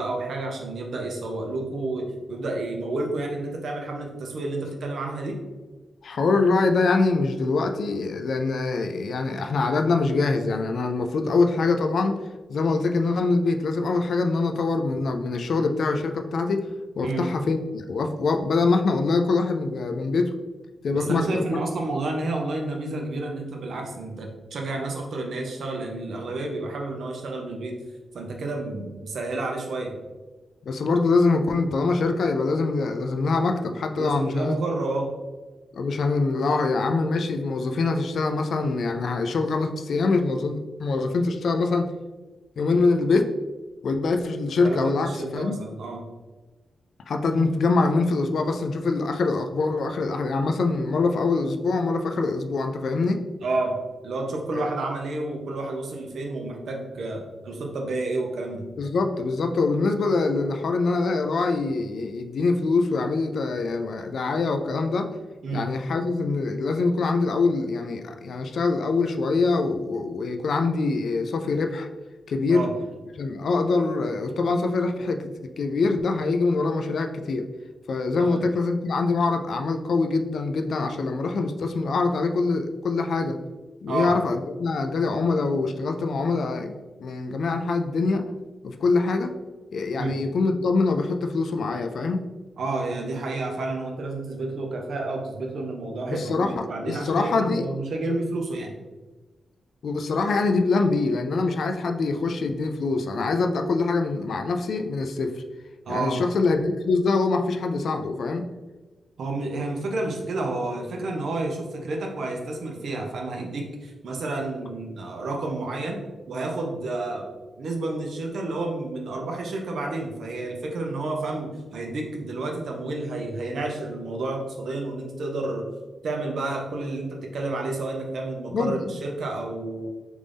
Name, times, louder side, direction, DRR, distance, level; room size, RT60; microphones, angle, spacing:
voice 1, 0.0-5.4 17.0-17.3 20.9-27.8 28.1-30.0 34.0-35.1 44.4-46.1 53.4-58.7 65.4-65.7 72.5-72.7 78.2-78.4 83.9-84.1 90.0-90.2 92.6-98.7 105.9-106.2 109.2-117.3 117.6-125.7 126.0-129.9, right 2 dB, 75° right, 2 dB, 0.7 m, -30 dB
voice 2, 6.0-12.2 12.5-16.7 17.0-20.4 20.8-21.5 30.6-34.6 35.7-41.9 42.6-43.3 43.8-45.6 47.1-53.2 54.5-54.7 58.8-65.1 65.5-71.9 72.3-72.6 73.2-77.4 77.9-83.4 83.8-86.8 87.0-88.2 88.6-89.3 89.7-92.3 96.1-97.7 99.8-105.4 105.9-108.4 128.5-128.9, left 3 dB, 70° left, 5 dB, 0.3 m, -24 dB
3.4 x 2.6 x 3.3 m, 1.2 s
cardioid pair, 85°, 0 cm